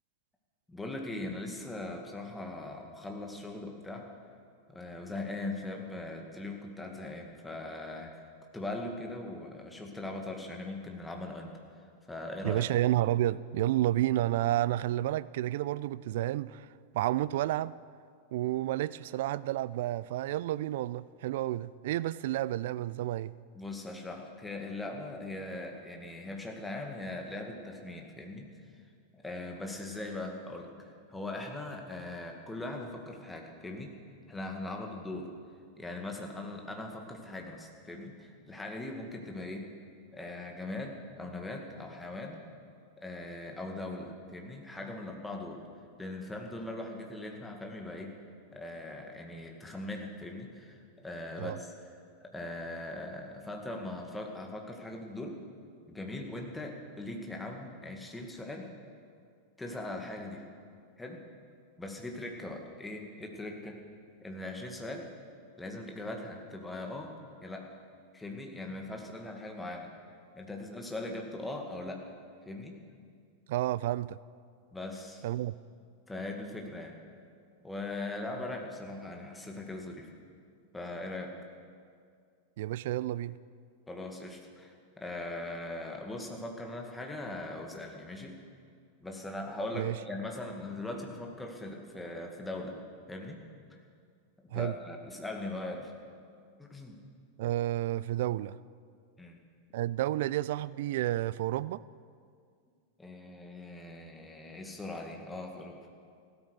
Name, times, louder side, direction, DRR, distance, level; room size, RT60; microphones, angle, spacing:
voice 1, 0.7-4.1 4.7-8.1 8.5-12.6 23.5-28.8 29.1-33.9 34.3-35.3 35.8-39.7 40.1-42.5 43.0-45.6 46.0-48.2 48.5-55.4 55.9-58.7 59.6-60.4 61.0-61.3 61.8-63.8 64.2-65.1 65.6-67.1 67.4-67.7 68.1-69.9 70.3-72.0 72.5-72.8 74.7-75.3 76.1-77.0 77.6-80.1 80.7-81.3 83.9-88.4 89.0-92.8 93.1-93.4 93.7-93.8 94.4-95.9 96.6-97.0 99.2-99.4 103.0-105.8, left 2 dB, 10° left, 1 dB, 2.2 m, -40 dB
voice 2, 12.4-16.7 16.9-17.8 18.3-23.3 51.4-51.6 73.5-74.2 75.2-75.6 82.6-83.4 89.7-90.0 94.5-94.7 97.4-98.6 99.7-101.8, right 14 dB, 55° right, 19 dB, 0.4 m, -30 dB
16.0 x 13.5 x 6.6 m, 2.2 s
figure-of-eight pair, 90°, 0 cm